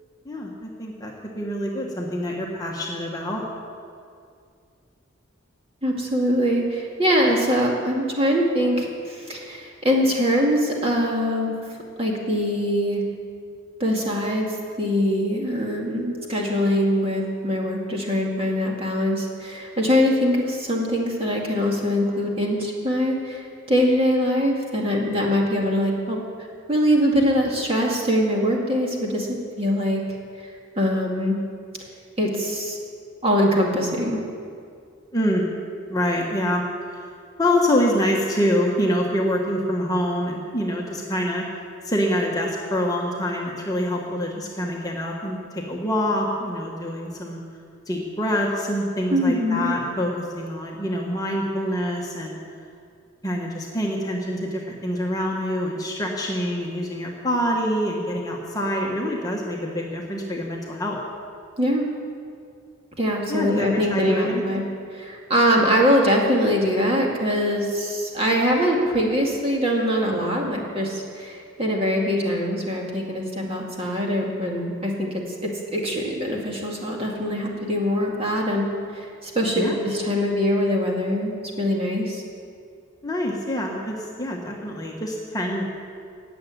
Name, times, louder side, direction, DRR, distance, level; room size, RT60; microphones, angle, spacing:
voice 1, 0.2-3.5 35.1-35.5 35.9-36.6 36.9-37.1 37.4-41.4 41.8-47.4 47.9-52.4 53.2-61.0 63.3-64.6 79.5-79.8 83.0-85.6, equal, 15° left, -1 dB, 1.3 m, -25 dB
voice 2, 5.8-11.6 12.0-13.0 13.8-14.5 14.8-26.2 26.7-30.0 30.8-31.4 32.2-32.8 33.2-34.2 49.1-49.8 61.6-61.9 63.0-64.6 64.9-75.1 75.4-82.2, equal, 25° right, -1 dB, 2.1 m, -23 dB
16.5 x 7.1 x 9.6 m, 2.3 s
head